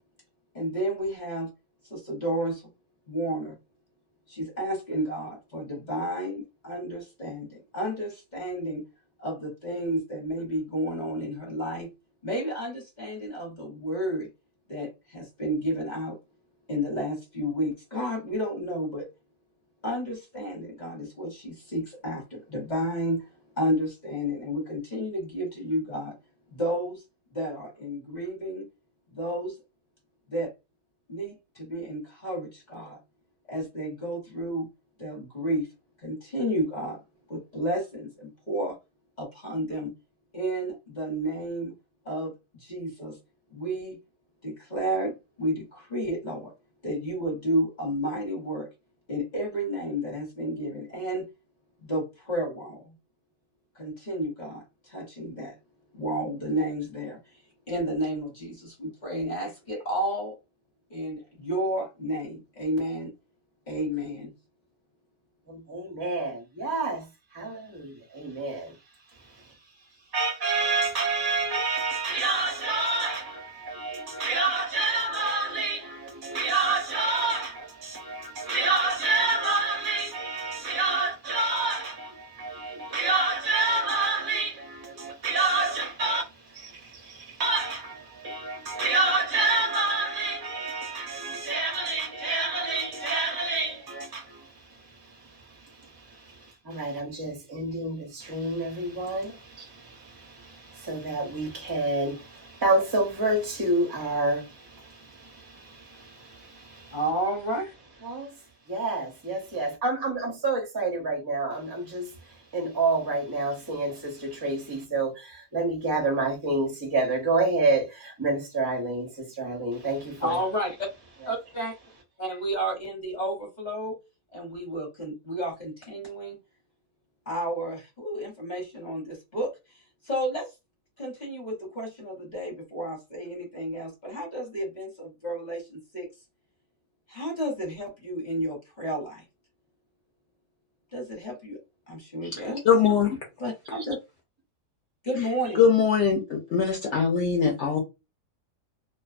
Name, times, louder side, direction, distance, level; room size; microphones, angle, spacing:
voice 1, 0.5-1.5 1.9-2.6 3.1-3.6 4.3-8.8 9.2-11.9 12.2-14.3 14.7-16.2 16.7-19.1 19.8-23.3 23.6-26.2 26.5-27.0 27.3-28.6 29.1-29.6 30.3-30.5 31.1-33.0 33.5-34.7 35.0-35.7 36.0-37.0 37.3-38.8 39.2-39.9 40.3-41.7 42.0-42.3 42.6-43.2 43.5-44.0 44.4-46.5 46.8-48.7 49.1-51.3 51.8-53.0 53.7-55.5 55.9-57.2 57.7-60.4 60.9-63.1 63.7-64.3 106.9-107.7 120.2-120.9 121.3-121.7 122.2-124.0 124.3-126.4 127.3-129.5 130.0-130.5 131.0-136.1 137.1-139.2 140.9-141.6 141.9-142.6 143.4-144.0 145.0-145.7, equal, 35° left, 0.9 m, -31 dB
voice 2, 65.5-67.0 67.3-68.7 69.2-69.3 70.1-107.0 108.0-108.3 108.7-120.4, right 3 dB, 35° right, 0.4 m, -28 dB
voice 3, 142.2-143.2 145.6-147.8, left 6 dB, 65° left, 0.7 m, -22 dB
2.6 x 2.2 x 2.4 m
omnidirectional pair, 1.7 m